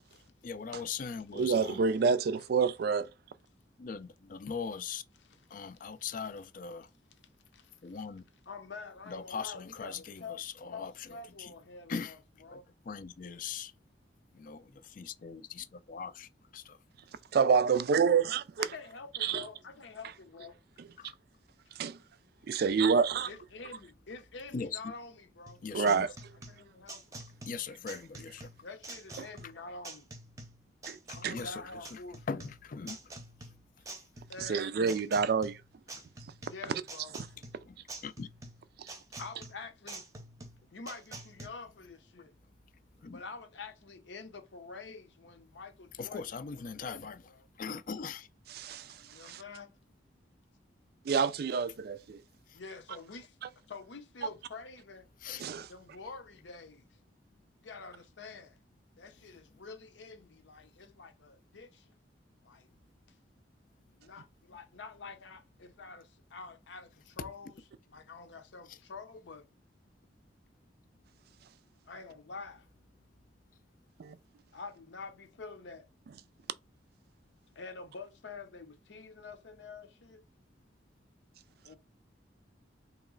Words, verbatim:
Yeah, what I was saying was we got um, to bring that to the forefront. The the laws um, outside of the one the apostle in Christ gave us are optional to keep. Like fringes, you know, your feast days, these stuff are optional and stuff. Talk about the bulls. I can't help it, bro. I can't help it, bro. You say you what? It's Andy. It's Andy, yes. Not only, bro. Yes, right. Sir. Yes, sir. For everybody, yes, sir. That shit is Andy, not only. Yes, sir. Yes, sir. Mm-hmm. You say it's in you, not on you. Yeah, bro. I was actually, you might be too young for this shit, but I was actually in the parades when Michael Jordan. Of course, I believe in the entire Bible. You know what I'm saying? Yeah, I'm too young for that shit. Yeah, so we so we still craving them glory days. You gotta understand, that shit is really in me. Like, it's like an addiction. Like, not like not like I, it's out of out, out of control. Like I don't got self control, but I ain't gonna lie. I do not be feeling that. And the Bucks fans, they was teasing us in there and shit.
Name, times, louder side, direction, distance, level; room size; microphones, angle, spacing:
voice 1, 0.4-1.8 3.8-5.0 5.5-6.9 7.8-8.2 9.0-11.5 11.9-12.2 12.5-13.7 14.3-16.8 21.0-21.2 24.5-24.8 25.6-26.1 27.5-28.5 29.4-29.5 31.1-33.0 33.4-33.5 35.9-36.0 37.7-37.8 38.0-38.3 43.0-43.2 46.0-47.3 47.6-48.3 49.0-49.1 52.5-52.6 55.2-55.5 68.7-68.8, left 5 dB, 50° left, 0.4 m, -41 dB
voice 2, 1.4-3.1 17.3-18.7 19.2-19.4 21.8-22.0 22.5-23.3 25.7-26.1 30.9-31.0 31.2-31.4 34.4-35.6 48.6-49.4 51.1-52.2 55.4-55.7 74.0-74.2, right 5 dB, 55° right, 0.3 m, -28 dB
voice 3, 8.5-10.4 10.7-12.6 18.6-20.6 23.3-25.6 26.5-27.0 28.6-30.1 31.1-32.3 34.3-34.7 36.5-37.1 39.2-40.0 40.7-42.3 43.1-47.0 47.3-47.4 49.1-49.7 52.5-53.4 53.7-55.1 55.7-56.9 57.6-58.6 59.0-62.0 62.4-62.7 63.9-67.5 67.9-69.5 71.9-72.7 74.5-75.9 77.6-80.2 81.6-81.8, left 4 dB, 80° left, 0.7 m, -47 dB
sound 1, 25.5-41.5, right 2 dB, 20° right, 0.7 m, -47 dB
3.1 x 3.0 x 3.8 m
head